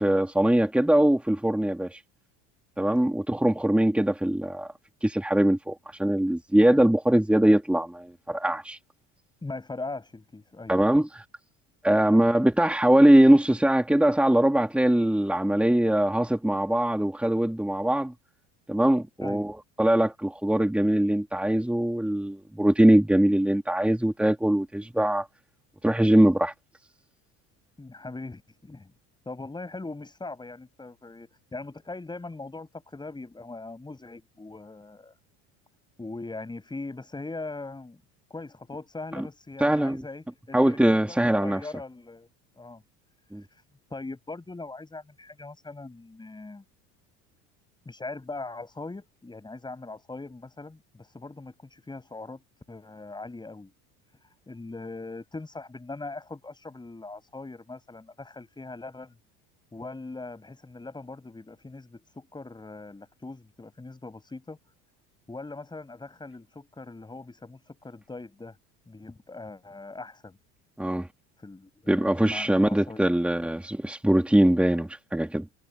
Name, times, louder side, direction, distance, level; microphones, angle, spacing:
voice 1, 0.0-2.0 2.8-4.7 5.0-8.8 10.7-11.2 11.8-18.1 18.7-25.3 25.8-26.5 39.2-39.3 39.6-40.0 40.5-41.6 43.3-43.4 70.8-71.1 71.9-75.4, right 1 dB, 5° right, 3.2 m, -22 dB
voice 2, 9.4-10.8 12.1-12.2 19.2-19.5 27.8-28.9 29.3-35.1 36.0-38.0 38.3-42.3 42.6-42.8 43.4-43.6 43.9-46.6 47.9-53.7 54.5-59.1 59.7-64.6 65.3-68.6 68.9-70.4 71.4-73.1, left 3 dB, 15° left, 7.0 m, -40 dB
supercardioid pair, 105°, 33 cm